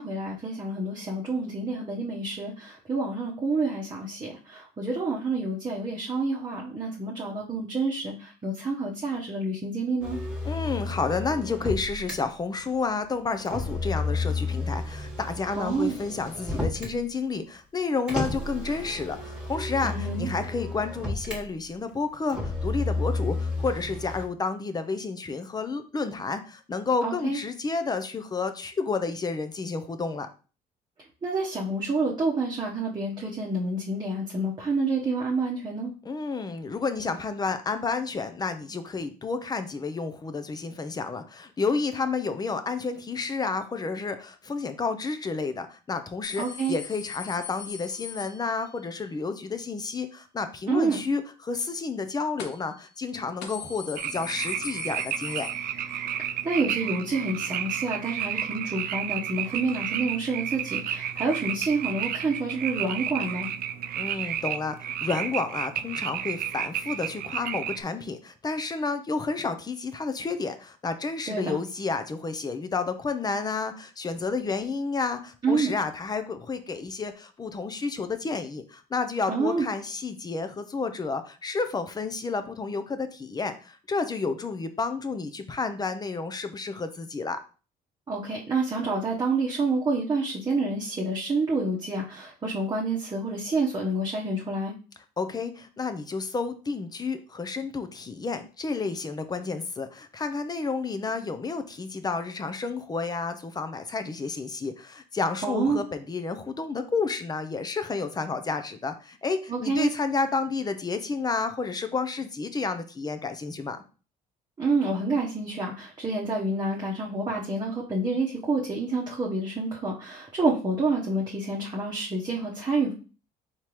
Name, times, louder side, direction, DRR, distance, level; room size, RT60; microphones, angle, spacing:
voice 1, 0.0-10.2 15.6-16.0 19.8-20.3 27.0-27.4 31.2-35.9 46.4-46.8 50.7-51.0 56.2-63.5 71.3-71.6 75.4-75.7 79.3-79.7 88.1-94.7 105.4-105.8 109.5-109.9 114.6-122.9, right 3 dB, 25° right, -3 dB, 1.0 m, -28 dB
Motor vehicle (road), 10.0-12.2 13.4-17.0 18.1-21.4 22.3-24.2, left 3 dB, 5° right, 1.3 m, -32 dB
voice 2, 10.4-30.3 36.0-55.5 64.0-87.4 95.2-113.8, left 4 dB, 25° left, 9 dB, 0.6 m, -30 dB
sound 1, 46.2-48.9 52.4-52.8 53.1-53.2 53.4-56.1 56.5-56.6 57.6-57.7, left 7 dB, 85° left, 0.9 m, -40 dB
sound 2, 54.0-67.8, right 10 dB, 60° right, 0.5 m, -32 dB
4.4 x 3.6 x 3.1 m, 0.35 s
cardioid pair, 110°, 17 cm